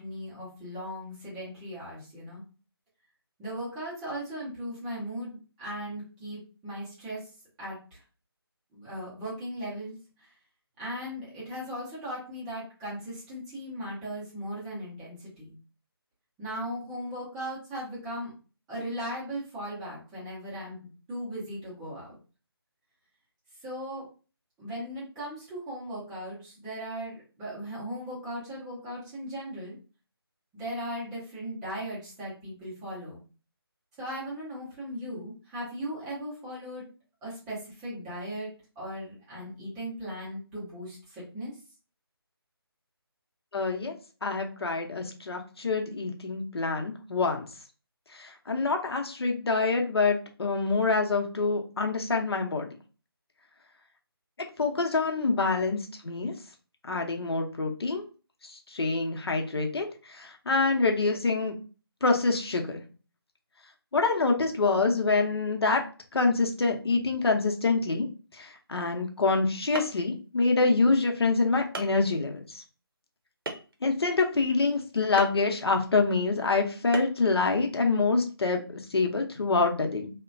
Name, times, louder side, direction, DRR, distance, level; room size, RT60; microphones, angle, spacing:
voice 1, 0.0-2.4 3.4-7.2 7.6-7.8 8.7-10.0 10.8-15.6 16.4-18.3 18.7-22.1 23.6-24.0 24.6-29.8 30.5-33.2 34.0-36.9 37.2-38.5 38.8-41.5, equal, 5° right, -9 dB, 0.5 m, -37 dB
voice 2, 43.5-44.0 44.2-47.5 48.1-52.7 54.6-56.3 56.8-58.0 58.5-61.6 62.0-62.8 63.9-65.8 66.1-68.1 68.3-72.6 73.8-80.1, left 3 dB, 75° left, 3 dB, 0.7 m, -26 dB
Mandrill Striking Rock, 69.3-69.4 69.7-70.1 70.9-71.0 71.7-72.0 73.4-73.8 75.2-75.4 76.9-77.3, right 2 dB, 60° right, 0.6 m, -36 dB
2.9 x 2.1 x 2.5 m, 0.35 s
figure-of-eight pair, 165°, 13 cm